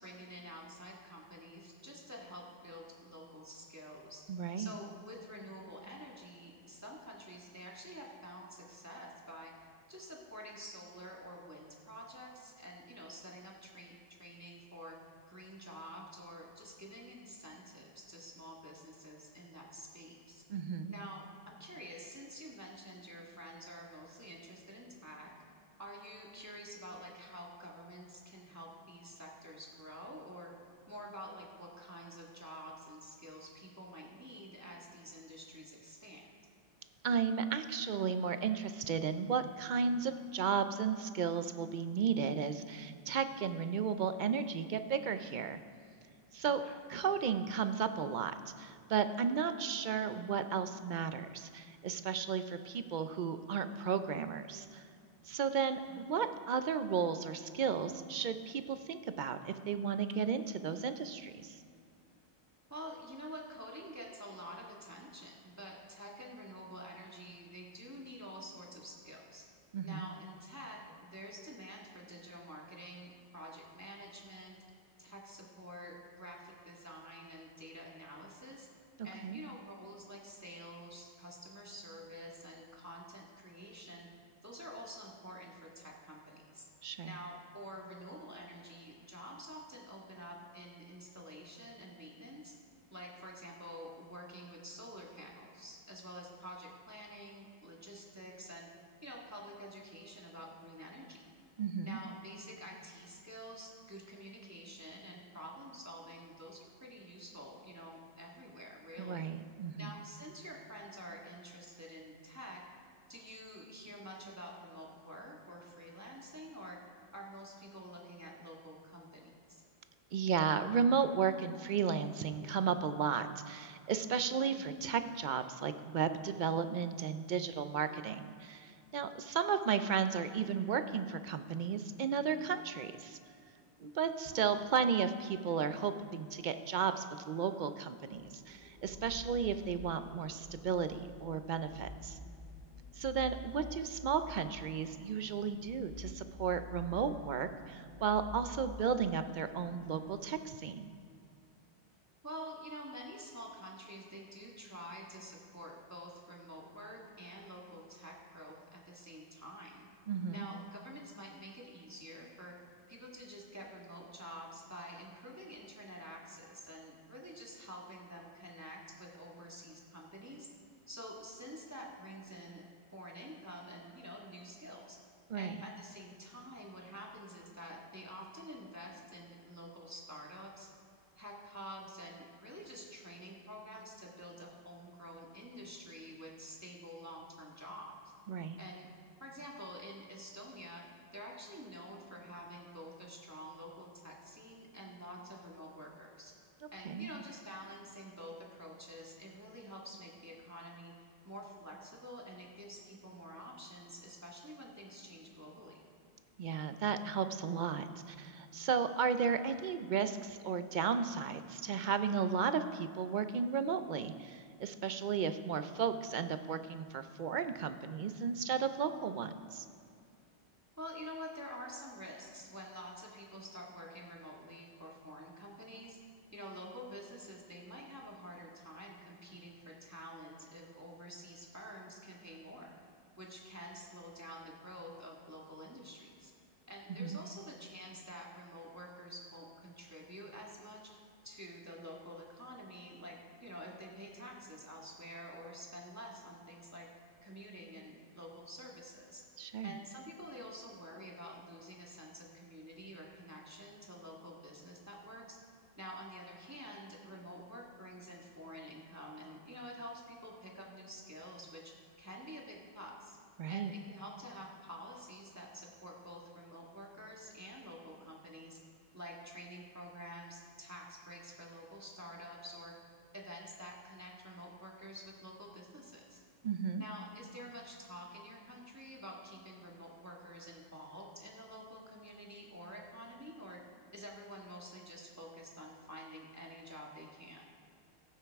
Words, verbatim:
bringing in outside companies just to help build local skills. Right. So, with renewable energy, some countries they actually have found success by just supporting solar or wind projects and you know setting up tra- training for green jobs or just giving incentives to small businesses in that space. Hmm. Now, I'm curious, since you mentioned your friends are mostly interested in tech, are you curious about like how governments can help these sectors grow or more about like what kinds of jobs and skills people might need as these industries expand? I'm actually more interested in what kinds of jobs and skills will be needed as tech and renewable energy get bigger here. So, coding comes up a lot, but I'm not sure what else matters, especially for people who aren't programmers. So, then what other roles or skills should people think about if they want to get into those industries? Well, you know what? Coding gets a lot of attention, but tech and renewable energy, they do need all sorts of skills. Now, Hmm. in tech, there's demand for digital marketing, project management, tech support, graphic design, and data analysis. And, you Okay. know, roles like sales, customer service, and content creation, those are also important for tech companies. Sure. Now, for renewable energy, jobs often open up in installation and maintenance, like, for example, working with solar panels, as well as project planning, logistics, and, you know, public education about green energy. Hmm. Now, basic I T skills, good communication, and problem solving, those are pretty useful, you know, everywhere, really. Right. Now, Hmm. since your friends are interested in tech, do you hear much about remote work or freelancing, or are most people looking at local companies? Yeah, remote work and freelancing come up a lot, especially for tech jobs like web development and digital marketing. Now, some of my friends are even working for companies in other countries, but still, plenty of people are hoping to get jobs with local companies, especially if they want more stability or benefits. So, then what do small countries usually do to support remote work while also building up their own local tech scene? Well, you know, many small countries, they do try to support both remote work and local tech growth at the same time. Now, Hmm. governments might make it easier for people to just get remote jobs by improving internet access and really just helping them connect with overseas companies. So, since that brings in foreign income and, you know, new skills. And Right. at the same time, what happens is that they often invest in local startups, tech hubs, and really just training programs to build a homegrown industry with stable long term jobs. Right. And for example, in Estonia, they're actually known for having both a strong local tech scene and lots of remote workers. And, you Okay. know, just balancing both approaches, it really helps make the economy more flexible and it gives people more options, especially when things change globally. Yeah, that helps a lot. So, are there any risks or downsides to having a lot of people working remotely, especially if more folks end up working for foreign companies instead of local ones? Well, you know what? There are some risks when lots of people start working remotely for foreign companies. You know, local businesses, they might have a harder time competing for talent if overseas firms can pay more, which can slow down the growth of local industries. And there's Hmm. also the chance that remote workers won't contribute as much to the local economy, like, you know, if they pay taxes elsewhere or spend less on things like commuting and local services. Sure. And some people, they also worry about losing a sense of community or connection to local business networks. Now, on the other hand, remote work brings in foreign income and, you know, it helps people pick up new skills, which can be a big plus. And Right. it can help to have policies that support both remote workers and local companies, like training programs, tax breaks for local startups, or events that connect remote workers with local businesses. Now, Hmm. is there much talk in your country about keeping remote workers involved in the local community or economy, or is everyone mostly just focused on finding any job they can?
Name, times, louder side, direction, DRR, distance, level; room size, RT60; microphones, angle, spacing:
voice 1, 0.0-4.2 4.6-9.5 9.9-13.9 14.2-14.9 15.3-20.4 20.9-25.3 25.8-30.5 30.9-36.3 46.4-46.7 55.9-56.1 62.7-69.4 69.8-74.6 75.0-78.7 79.0-84.1 84.4-86.6 87.0-92.5 92.9-98.7 99.0-101.2 101.8-109.3 109.8-112.6 113.1-116.8 117.1-119.6 124.5-124.6 134.3-134.4 142.0-142.4 152.2-159.9 160.3-162.6 162.9-170.5 170.9-172.6 172.9-175.0 175.3-180.7 181.2-187.9 188.6-188.9 189.2-190.8 191.1-196.3 196.7-205.8 220.8-226.0 226.3-232.8 233.2-236.3 236.7-246.9 247.2-249.2 249.6-255.4 255.8-261.6 262.0-263.2 263.5-268.6 268.9-272.7 273.1-276.2 276.8-283.6 283.9-287.5, equal, 15° right, -2 dB, 1.6 m, -49 dB
voice 2, 4.3-4.7 20.5-20.9 37.0-45.6 46.3-46.6 46.9-54.8 55.2-61.6 69.7-70.1 79.0-79.4 86.8-87.1 101.6-102.0 109.0-109.9 120.1-133.2 133.8-142.2 143.0-150.9 160.1-160.4 175.3-175.6 188.3-188.6 196.8-197.1 206.4-219.6 237.0-237.2 249.4-249.7 263.4-263.7 276.4-276.8, right 7 dB, 55° right, 10 dB, 0.6 m, -34 dB
sound 1, 138.1-150.2, left 2 dB, 40° left, 1.3 m, -51 dB
16.0 x 8.9 x 3.5 m, 2.5 s
omnidirectional pair, 1.2 m